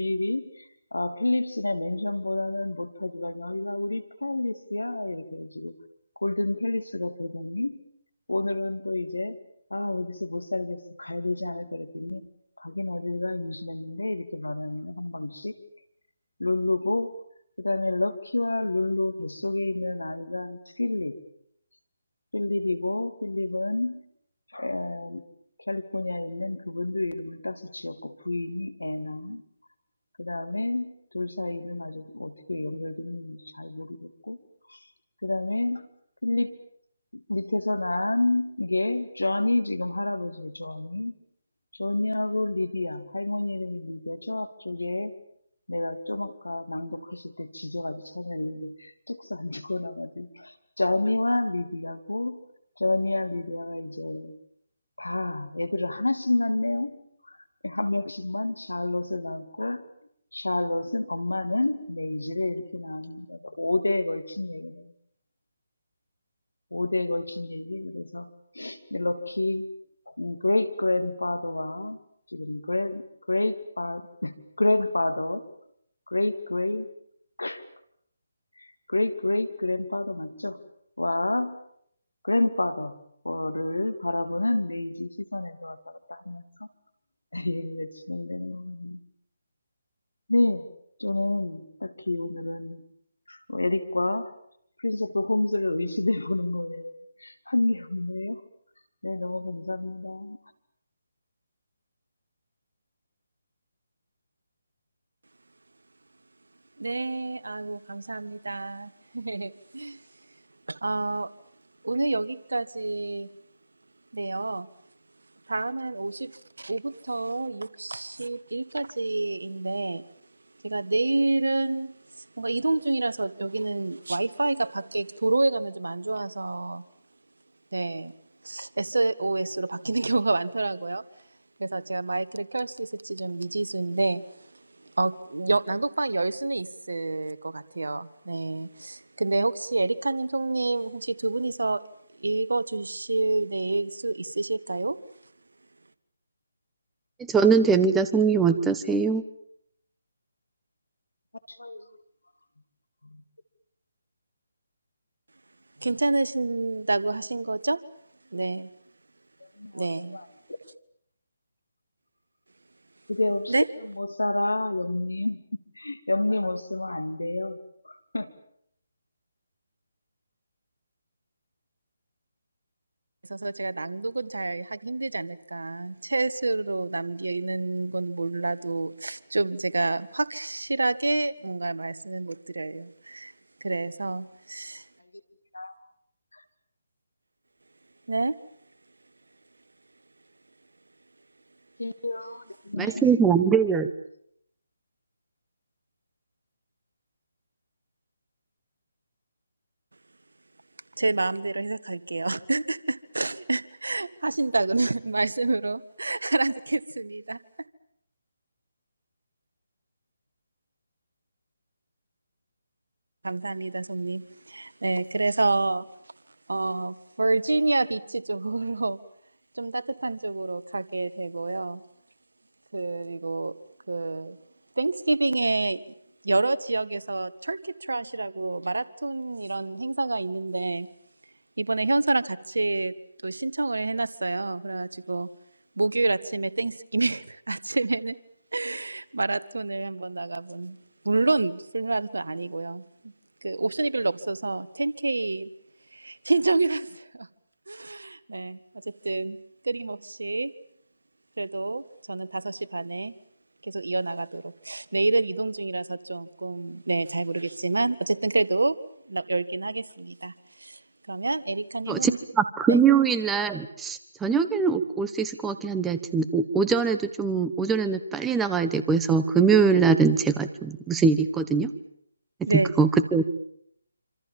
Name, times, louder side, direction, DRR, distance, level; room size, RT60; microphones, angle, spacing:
voice 1, 0.0-5.7 6.2-7.8 8.3-9.4 9.7-12.3 12.6-15.6 16.4-17.1 17.6-21.2 22.3-24.0 24.5-25.2 25.6-29.4 30.2-34.4 34.7-34.8 35.2-35.9 36.2-36.5 37.1-41.1 41.7-45.1 45.7-52.4 52.8-54.3 55.0-57.0 57.3-57.4 57.6-59.8 60.3-64.9 66.7-68.3 68.5-69.7 70.1-72.0 72.3-73.0 73.3-75.4 76.1-76.9 77.4-77.6 78.6-80.6 81.0-81.6 82.2-83.0 83.2-86.7 87.3-89.0 90.3-90.7 91.0-92.8 93.3-94.3 94.8-96.9 97.2-98.4 99.0-100.4 151.5-151.8 153.0-153.2 159.4-159.9 160.1-160.3 163.1-165.4 165.8-167.6 167.8-168.3 185.5-185.7 186.3-186.4 191.8-193.1, left 2 dB, 85° left, 11 dB, 2.9 m, -29 dB
voice 2, 106.8-110.0 110.7-111.3 111.8-113.3 114.1-114.7 115.5-120.0 120.6-121.9 122.4-126.8 127.7-128.1 128.4-131.0 131.6-134.3 135.0-141.8 142.2-145.0 155.8-157.8 158.3-158.7 159.7-160.2 163.5-163.6 173.3-183.3 183.6-184.8 188.1-188.4 201.0-207.4 213.2-215.9 216.5-219.0 219.5-221.8 222.7-223.5 223.9-224.4 224.8-225.8 226.2-230.9 231.6-232.9 233.2-235.3 235.8-238.1 238.5-240.8 241.0-242.8 243.4-245.5 245.9-247.3 247.7-248.6 248.9-249.4 249.6-250.5 251.4-253.1 253.6-258.8 259.1-260.3 260.6-260.8 261.1-262.2 262.7-262.8 272.5-272.7, right 2 dB, 75° right, 14 dB, 1.6 m, -28 dB
voice 3, 147.3-149.2 192.8-193.9 261.9-262.1 262.4-271.7 272.8-273.2, right 5 dB, 10° right, 10 dB, 1.3 m, -22 dB
27.0 x 26.5 x 7.4 m, 0.71 s
figure-of-eight pair, 150°, 0 cm